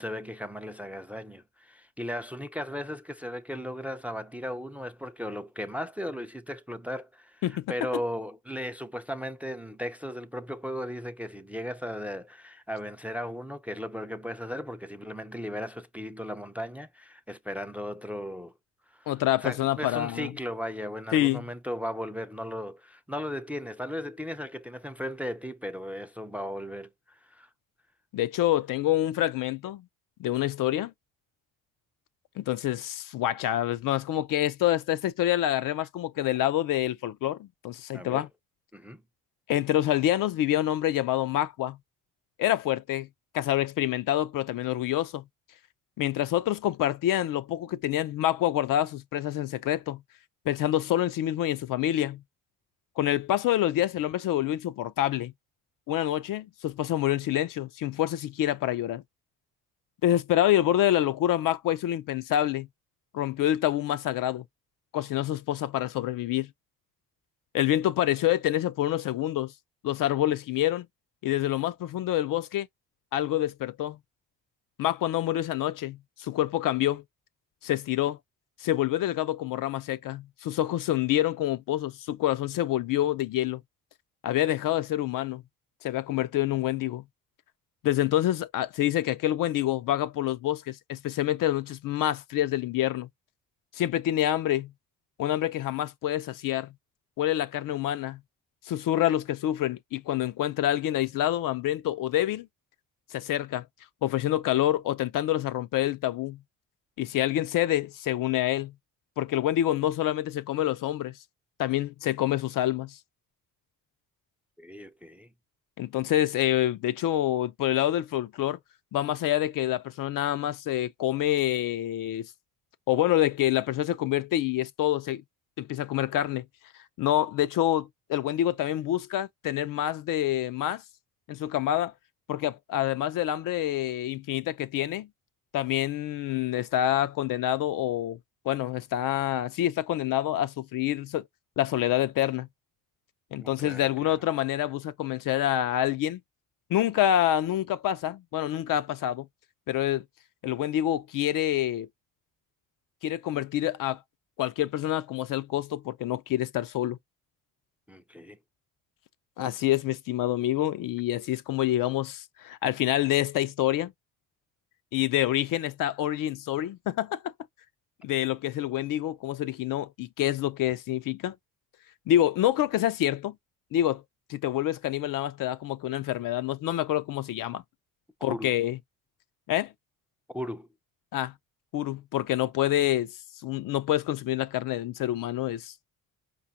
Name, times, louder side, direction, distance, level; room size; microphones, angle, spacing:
voice 1, 0.0-18.5 18.9-19.1 19.4-27.5 37.9-38.3 38.7-39.0 114.6-115.3 143.4-144.2 157.9-158.4 178.2-178.6 180.3-180.7, equal, 5° right, 0.4 m, -36 dB
voice 2, 7.4-7.7 19.1-20.3 21.1-21.4 28.1-29.8 30.2-30.9 32.4-38.3 39.5-41.8 42.4-43.1 43.3-45.2 46.0-50.0 50.5-52.2 53.0-55.3 55.9-59.0 60.0-62.7 63.1-64.4 64.9-66.5 67.5-69.5 69.8-70.9 71.2-72.7 73.1-74.0 74.8-77.0 77.6-78.2 78.6-83.6 84.2-85.4 85.8-87.0 87.8-93.1 93.7-94.7 95.2-96.7 97.2-98.2 98.7-102.5 103.1-103.6 104.0-106.4 107.0-108.7 109.2-111.1 111.6-113.0 115.8-118.6 118.9-122.3 122.9-125.2 125.6-126.4 127.0-130.8 131.3-131.9 132.3-135.1 135.5-138.2 138.5-141.2 141.6-142.5 143.3-146.2 146.7-149.3 149.7-150.0 150.4-151.9 153.0-154.0 154.4-157.0 159.4-163.9 164.9-167.3 168.0-171.4 172.1-173.3 173.7-174.0 174.3-177.6 178.2-178.8 179.5-179.7 181.1-181.3 181.7-183.2 183.4-185.7, left 13 dB, 65° left, 0.5 m, -27 dB
4.9 x 2.4 x 2.7 m
cardioid pair, 90°, 36 cm